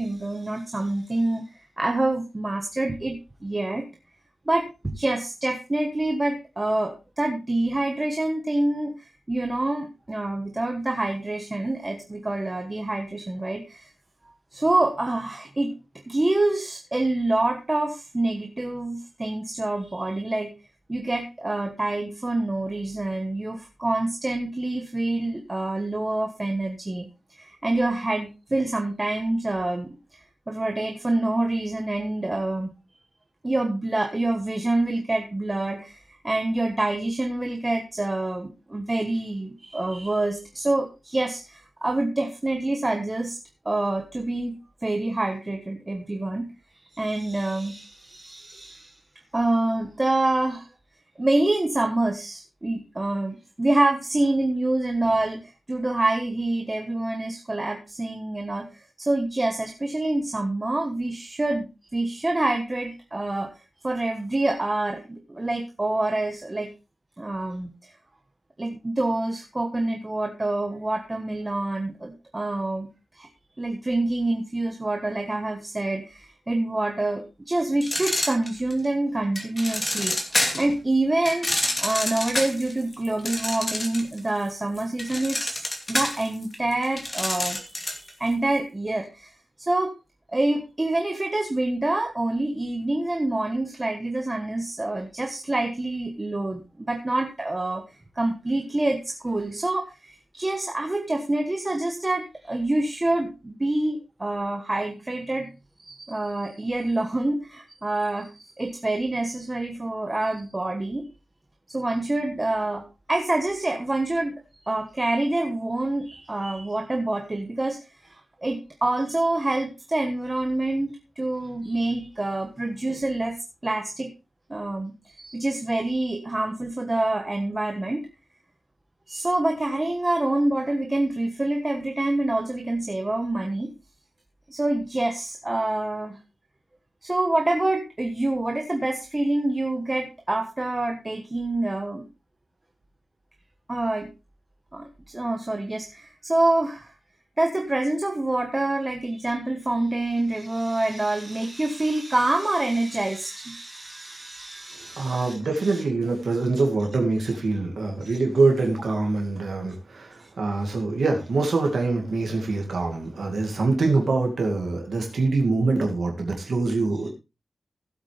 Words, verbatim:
you know, not something I have mastered it yet. But yes, definitely. But uh, the dehydration thing, you know, uh, without the hydration, it's we call uh, dehydration, right? So uh, it gives a lot of negative things to our body. Like you get uh, tired for no reason. You f- constantly feel uh, low of energy, and your head will sometimes um rotate for no reason, and uh, your blood, your vision will get blurred, and your digestion will get uh, very uh, worst. So yes, I would definitely suggest uh, to be very hydrated, everyone. And um, uh, the mainly in summers, we, uh, we have seen in news and all, due to high heat everyone is collapsing and all. So yes, especially in summer, we should we should hydrate uh, for every hour, like ors, like um like those coconut water, watermelon, uh, like drinking infused water, like I have said, in water. Just we should consume them continuously. And even uh, nowadays, due to global warming, the summer season is the entire uh, entire year. So e- even if it is winter, only evenings and mornings slightly the sun is uh, just slightly low, but not uh, completely at school. So yes, I would definitely suggest that uh, you should be uh, hydrated uh, year long. Uh, it's very necessary for our body. So one should, uh, I suggest that one should uh, carry their own uh, water bottle, because it also helps the environment to make uh, produce a less plastic, um, which is very harmful for the environment. So by carrying our own bottle, we can refill it every time, and also we can save our money. So yes. Uh, so what about you? What is the best feeling you get after taking? Uh, uh, uh, oh, sorry. Yes. So does the presence of water, like example fountain, river, and all, make you feel calm or energized? Uh, definitely, you know, presence of water makes you feel uh, really good and calm, and um, uh, so yeah, most of the time it makes me feel calm. Uh, there's something about uh, the steady movement of water that slows you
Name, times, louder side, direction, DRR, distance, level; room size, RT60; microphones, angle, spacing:
voice 1, 0.0-3.9 4.5-13.9 14.5-15.7 16.1-20.5 20.9-32.7 33.4-43.4 43.6-46.5 46.9-48.9 49.3-50.7 51.2-63.5 63.8-66.7 67.2-67.9 68.6-72.9 73.1-73.3 73.6-81.5 81.8-89.3 89.6-89.9 90.3-105.5 105.8-111.0 111.7-114.3 114.6-123.4 123.6-124.1 124.5-128.0 129.1-133.7 134.5-136.2 137.0-142.1 143.7-144.1 144.7-146.9 147.4-155.8 158.0-158.2 160.2-160.3, right 2 dB, 20° right, 3 dB, 1.4 m, -26 dB
sound 1, 77.8-78.8 79.4-80.7 81.2-84.2 84.5-88.1, left 1 dB, 25° left, 2.7 m, -27 dB
voice 2, 155.0-167.1, right 3 dB, 70° right, 1 dB, 2.3 m, -24 dB
16.0 x 8.3 x 3.4 m, 0.27 s
wide cardioid pair, 145°, 0 cm